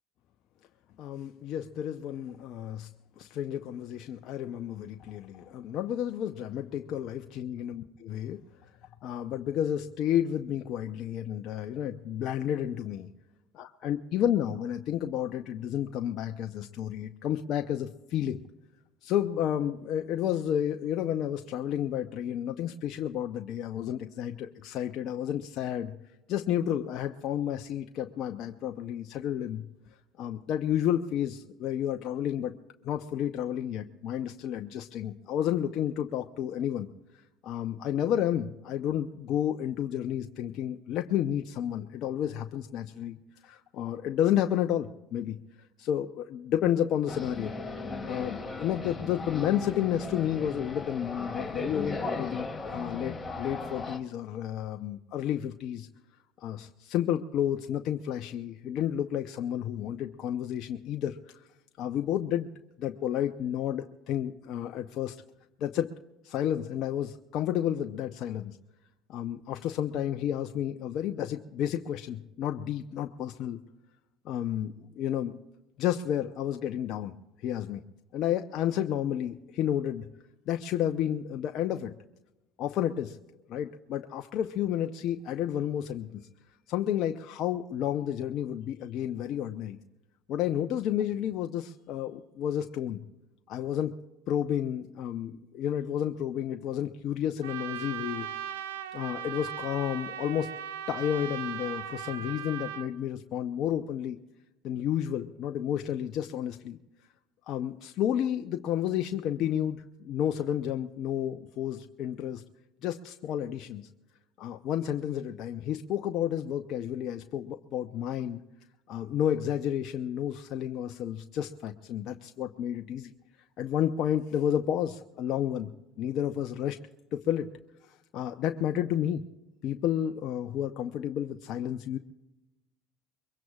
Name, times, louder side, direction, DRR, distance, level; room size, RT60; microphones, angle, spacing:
voice 1, 1.0-2.9 3.2-7.8 8.1-8.4 9.0-13.1 13.8-18.4 19.0-25.9 26.3-29.6 30.2-32.5 32.8-36.9 37.4-43.2 43.4-45.4 45.8-47.5 48.0-55.9 56.4-61.4 61.8-62.5 62.8-65.2 65.6-65.9 66.2-68.6 69.1-73.6 74.2-75.4 75.8-77.1 77.4-77.8 78.1-80.1 80.5-81.9 82.6-83.2 83.5-86.3 86.7-89.8 90.3-93.1 93.5-94.0 94.3-98.3 98.9-100.5 100.9-104.2 104.6-106.8 107.5-112.4 112.8-113.9 114.4-118.4 118.9-123.1 123.6-126.8 127.1-127.5 127.9-129.2 129.6-132.0, left 10 dB, 60° left, 5 dB, 0.7 m, -31 dB
sound 1, 47.1-54.0, left 3 dB, 15° left, 2.7 m, -37 dB
Trumpet, 97.4-102.9, right 10 dB, 90° right, 0.9 m, -38 dB
23.5 x 22.5 x 2.4 m, 0.99 s
hypercardioid pair, 80°, 0 cm